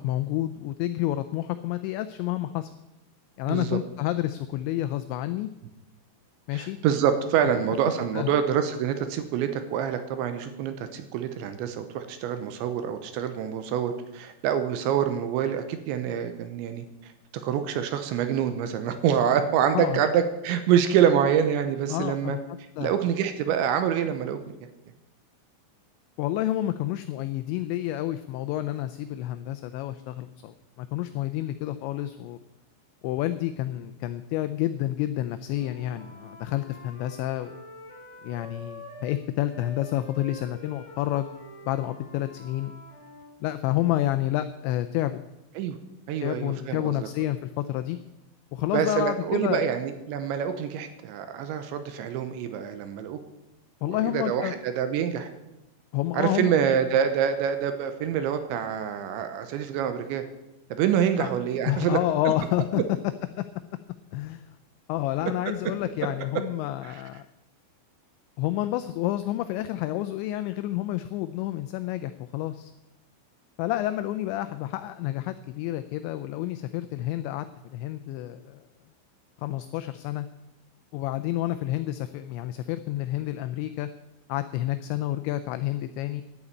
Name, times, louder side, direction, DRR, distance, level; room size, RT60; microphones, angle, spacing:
voice 1, 0.0-2.7 3.4-5.5 6.5-6.8 8.1-8.3 19.7-20.0 21.9-22.9 26.2-32.4 33.0-37.6 38.2-41.3 41.7-42.7 43.4-45.2 46.2-48.0 48.5-49.6 53.8-54.5 55.9-56.5 61.2-61.3 61.7-62.8 63.4-63.5 64.1-64.6 64.9-67.2 68.4-72.7 73.6-78.6 79.4-80.3 80.9-83.9 84.3-86.2, left 14 dB, 90° left, 10 dB, 2.5 m, -29 dB
voice 2, 3.5-3.8 6.5-16.8 17.4-22.4 22.8-24.4 45.6-45.8 46.1-47.1 48.7-53.2 53.8-55.3 56.1-60.2 60.7-62.0 66.8-67.0, right 8 dB, 80° right, 9 dB, 2.9 m, -26 dB
Wind instrument woodwind instrument, 35.4-39.2 39.5-43.3, left 1 dB, 15° left, 1.3 m, -46 dB
11.0 x 8.8 x 8.4 m, 0.95 s
omnidirectional pair, 5.7 m